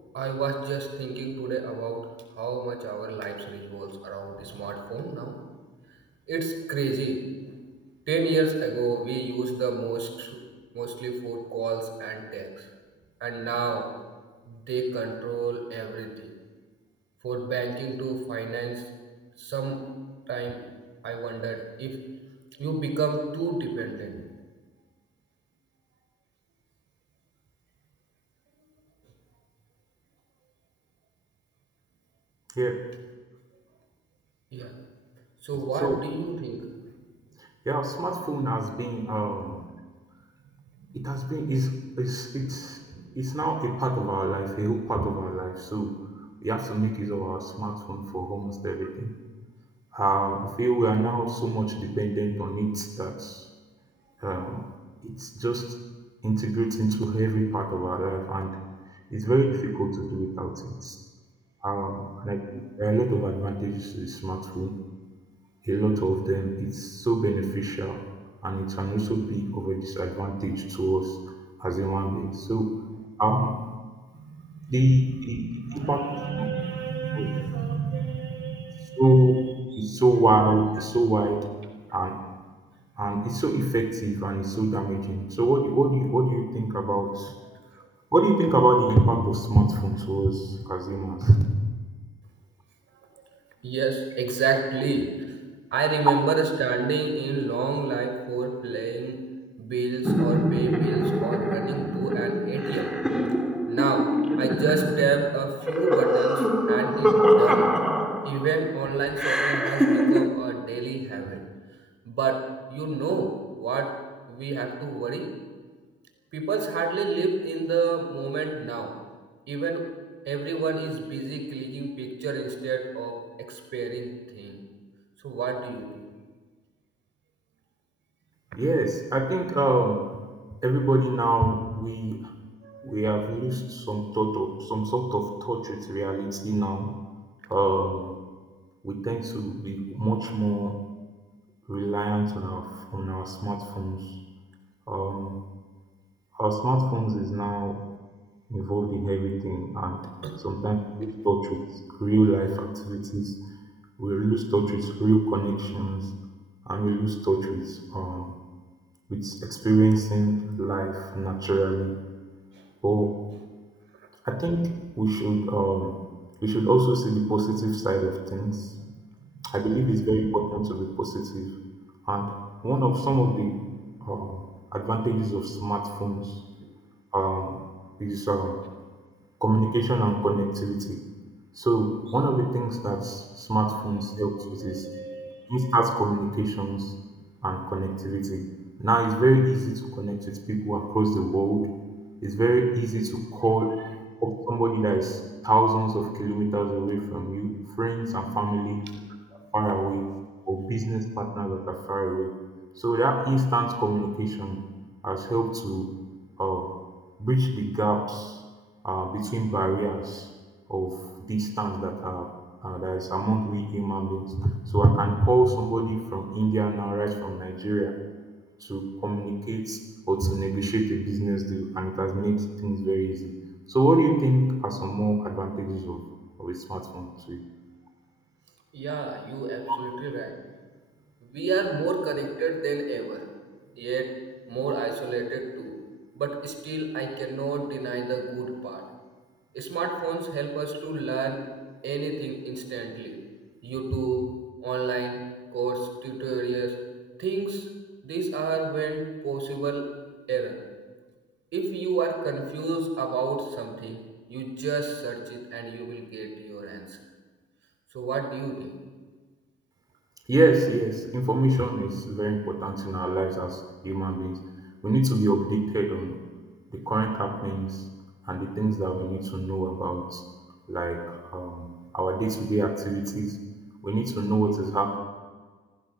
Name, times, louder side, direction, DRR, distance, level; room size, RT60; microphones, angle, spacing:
voice 1, 0.1-2.0 2.3-5.4 6.3-7.5 8.1-10.4 10.7-12.7 13.2-13.9 14.5-16.4 17.2-18.8 19.4-19.8 20.3-20.6 21.0-22.0 22.6-24.2 34.5-34.7 35.4-36.7 40.9-41.1 42.9-43.2 74.3-74.7 75.1-75.2 75.6-79.0 79.3-79.4 79.7-79.9 93.6-95.4 95.7-99.2 99.6-102.9 103.7-104.1 104.4-107.7 108.2-111.4 112.0-112.4 112.7-113.9 114.3-115.3 116.3-118.9 119.5-119.8 120.2-124.6 125.2-126.0 132.6-133.0 150.2-150.3 162.5-162.6 169.3-169.5 184.6-185.7 228.7-230.3 231.3-233.2 233.8-234.1 234.5-235.8 236.1-238.8 239.5-241.4 241.8-243.1 243.6-244.2 244.6-245.2 245.5-246.7 247.2-247.7 248.0-249.9 250.3-250.6 251.5-254.0 254.3-257.0 257.9-258.7, right 5 dB, 65° right, 6 dB, 4.9 m, -29 dB
voice 2, 37.7-39.6 40.9-42.8 43.2-46.0 46.4-49.1 49.9-53.5 54.2-54.6 55.0-55.7 56.2-58.6 59.1-61.0 61.6-64.8 65.6-68.0 68.4-71.2 71.6-72.8 73.2-73.6 74.7-76.5 77.2-77.3 79.0-79.5 79.8-81.5 81.9-82.2 83.0-87.3 88.1-91.5 128.5-130.1 130.6-132.3 132.8-136.9 137.5-138.1 138.8-140.8 141.7-144.2 144.9-145.4 146.3-147.8 148.5-150.1 150.4-153.4 154.0-156.1 156.7-158.3 159.1-162.0 162.8-163.1 164.2-166.0 166.4-168.7 169.4-171.6 172.0-173.6 174.0-174.4 174.7-176.4 177.1-177.6 178.0-178.6 179.4-181.0 181.6-184.9 185.5-186.9 187.4-188.5 188.8-191.8 192.2-193.8 194.2-198.9 199.5-200.0 200.5-202.3 202.8-204.6 205.0-205.9 206.4-206.7 207.2-208.4 208.8-210.3 210.7-212.3 212.6-217.9 218.6-219.8 220.1-223.3 223.7-226.0 226.4-227.4 229.7-229.8 260.3-264.4 264.8-266.2 266.7-267.8 268.3-270.2 270.7-271.6 271.9-273.4 273.8-275.0, right 2 dB, 20° right, 5 dB, 3.8 m, -26 dB
sound 1, 100.0-108.6 109.2-110.3, equal, 5° right, 2.4 m, -24 dB
26.5 x 19.0 x 6.8 m, 1.4 s
cardioid pair, 90°, 20 cm